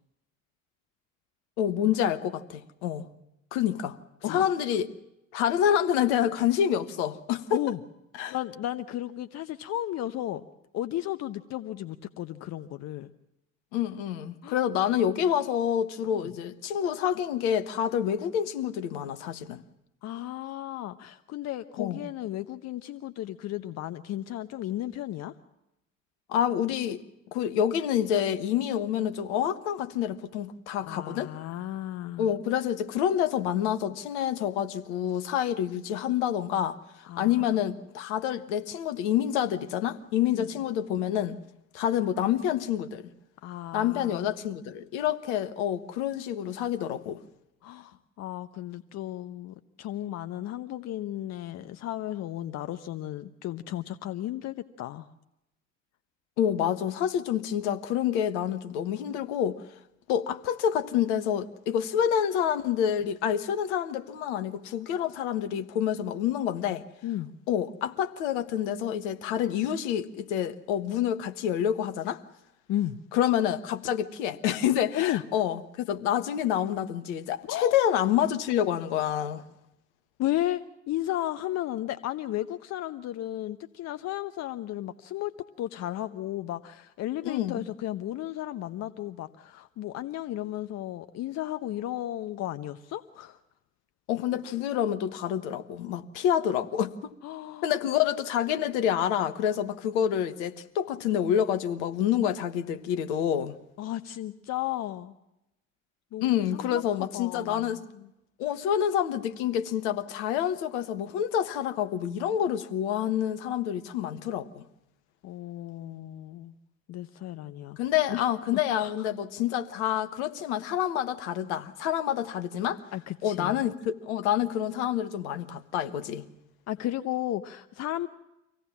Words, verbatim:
어, 뭔지 알 것 같아. 어. 그니까. 사람들이, 다른 사람들한테 관심이 없어. 어, 난, 나는 그렇게 사실 처음이어서 어디서도 느껴보지 못했거든, 그런 거를. 응, 응. 그래서 나는 여기 와서 주로 이제 친구 사귄 게 다들 외국인 친구들이 많아, 사실은. 아, 근데 어. 거기에는 외국인 친구들이 그래도 많, 괜찮아, 좀 있는 편이야? 아, 우리, 그, 여기는 이제 이민 오면은 좀 어학당 같은 데를 보통 다 가거든? 어, 아, 그래서 이제 그런 데서 만나서 친해져가지고 사이를 유지한다던가 아, 아니면은 다들 내 친구들 이민자들이잖아? 이민자 친구들 보면은 다들 뭐 남편 친구들, 남편 아, 여자친구들, 이렇게, 어, 그런 식으로 사귀더라고. 아, 근데 좀 정 많은 한국인의 사회에서 온 나로서는 좀 정착하기 힘들겠다. 어, 맞아. 사실 좀 진짜 그런 게 나는 좀 너무 힘들고, 또 아파트 같은 데서, 이거 스웨덴 사람들이, 아니, 스웨덴 사람들뿐만 아니고 북유럽 사람들이 보면서 막 웃는 건데, 응, 어, 아파트 같은 데서 이제 다른 이웃이 이제, 어, 문을 같이 열려고 하잖아? 응. 그러면은 갑자기 피해. 이제, 어머, 어, 그래서 나중에 나온다든지, 이제 최대한 안 마주치려고 하는 거야. 왜 인사하면 안 돼? 아니, 외국 사람들은, 특히나 서양 사람들은 막 스몰톡도 잘하고, 막 엘리베이터에서 응. 그냥 모르는 사람 만나도 막, 뭐, 안녕 이러면서 인사하고 이런 거 아니었어? 어, 근데 북유럽은 또 다르더라고. 막 피하더라고. 근데 그거를 또 자기네들이 알아. 그래서 막 그거를 이제 틱톡 같은 데 올려가지고 막 웃는 거야, 자기들끼리도. 아, 진짜? 너무 음, 그래서 막 삭막하다. 진짜 나는, 어, 스웨덴 사람들 느낀 게 진짜 막 자연 속에서 뭐 혼자 살아가고 뭐 이런 거를 좋아하는 사람들이 참 많더라고. 어, 내 스타일 아니야. 근데, 아, 근데 야, 근데 뭐 진짜 다 그렇지만 사람마다 다르다. 사람마다 다르지만, 아, 어, 그치. 나는 그, 어, 나는 그런 사람들을 좀 많이 봤다 이거지. 아, 그리고 사람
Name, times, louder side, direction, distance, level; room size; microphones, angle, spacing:
voice 1, 1.6-3.1 3.5-4.0 4.3-4.9 5.3-7.6 8.2-8.3 13.7-19.6 21.8-22.0 26.3-27.0 27.3-31.3 32.2-36.8 37.2-41.4 41.7-43.1 43.7-47.2 56.4-59.6 60.1-66.8 67.5-72.2 73.1-79.4 87.2-87.6 94.1-97.1 97.6-103.6 106.2-107.8 108.4-114.6 117.8-122.8 123.2-126.2, left 10 dB, 60° left, 1.4 m, -27 dB
voice 2, 8.3-10.4 10.7-13.1 14.4-14.6 16.2-16.3 20.0-25.3 30.8-32.3 37.0-37.5 40.3-40.5 43.4-44.3 47.6-55.1 67.0-67.3 72.7-73.0 74.9-75.2 77.5-77.7 80.2-85.3 85.6-93.4 97.2-97.7 103.8-105.1 106.1-108.1 115.2-116.5 116.9-117.8 118.1-118.2 118.5-119.1 122.9-123.6 126.7-128.1, left 13 dB, 40° left, 1.0 m, -34 dB
25.0 x 17.0 x 7.3 m
figure-of-eight pair, 65°, 39 cm